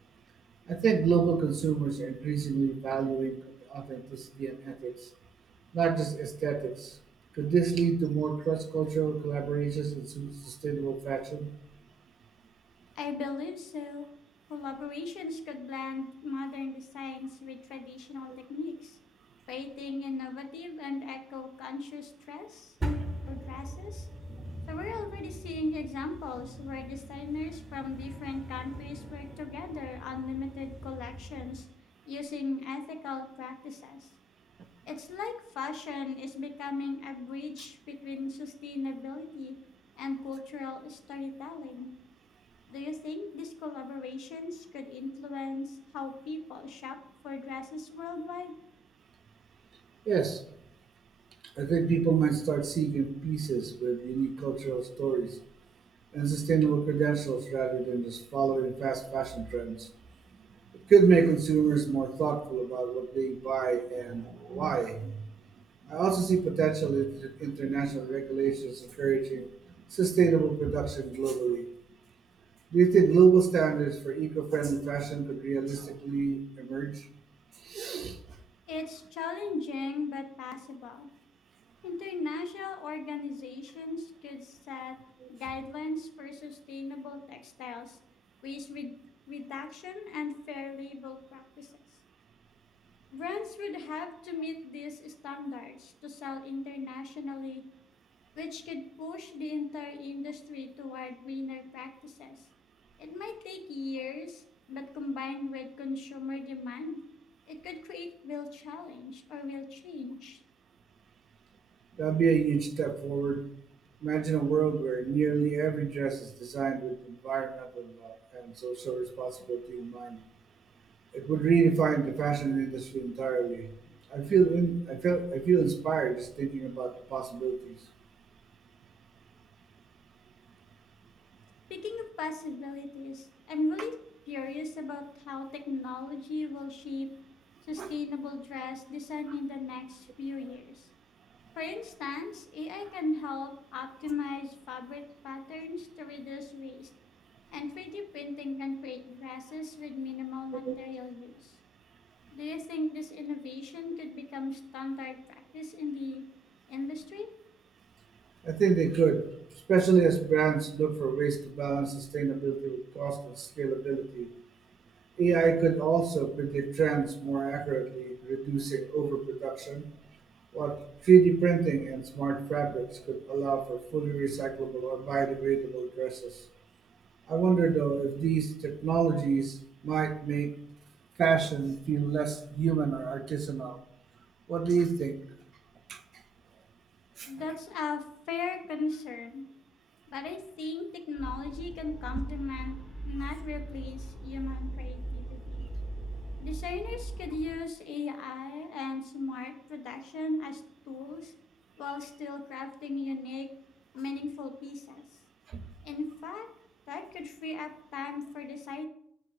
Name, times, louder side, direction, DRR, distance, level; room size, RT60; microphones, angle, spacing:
voice 1, 0.7-3.4 3.7-4.9 5.7-6.9 7.4-11.5 18.3-18.4 50.1-50.4 51.6-55.4 56.1-59.9 60.9-65.1 65.8-69.5 69.9-71.6 72.7-77.0 77.6-78.2 112.0-113.5 114.0-120.2 121.1-123.7 124.1-127.7 137.8-137.9 150.7-150.8 158.4-159.3 159.7-164.3 165.2-169.8 170.5-170.8 171.0-176.3 177.3-179.6 179.8-180.5 181.2-183.8 184.5-185.2 185.9-186.0 187.2-187.3 205.5-205.6, right 6 dB, 60° right, 10 dB, 0.4 m, -28 dB
voice 2, 13.0-14.1 14.5-19.0 19.5-22.7 23.3-24.1 24.7-31.7 32.1-34.1 34.9-39.6 40.0-41.9 42.7-47.0 47.2-48.5 78.7-81.1 81.8-85.0 85.3-88.0 88.4-88.9 89.3-91.7 93.1-97.6 98.4-102.5 103.0-104.4 104.7-107.0 107.5-110.4 131.7-133.9 134.3-137.1 137.7-140.9 141.6-146.9 147.5-151.6 152.3-155.2 155.5-156.2 156.7-157.3 187.3-189.4 190.1-192.8 193.0-195.7 196.4-200.6 200.9-201.3 201.8-203.5 203.9-205.0 205.8-206.5 206.9-208.9, left 3 dB, 85° left, 8 dB, 0.4 m, -38 dB
sound 1, 22.8-31.6, right 1 dB, 20° right, 0.7 m, -41 dB
sound 2, 191.2-197.6, right 2 dB, 15° left, 0.6 m, -39 dB
3.5 x 2.7 x 4.6 m, 0.72 s
cardioid pair, 90°, 0 cm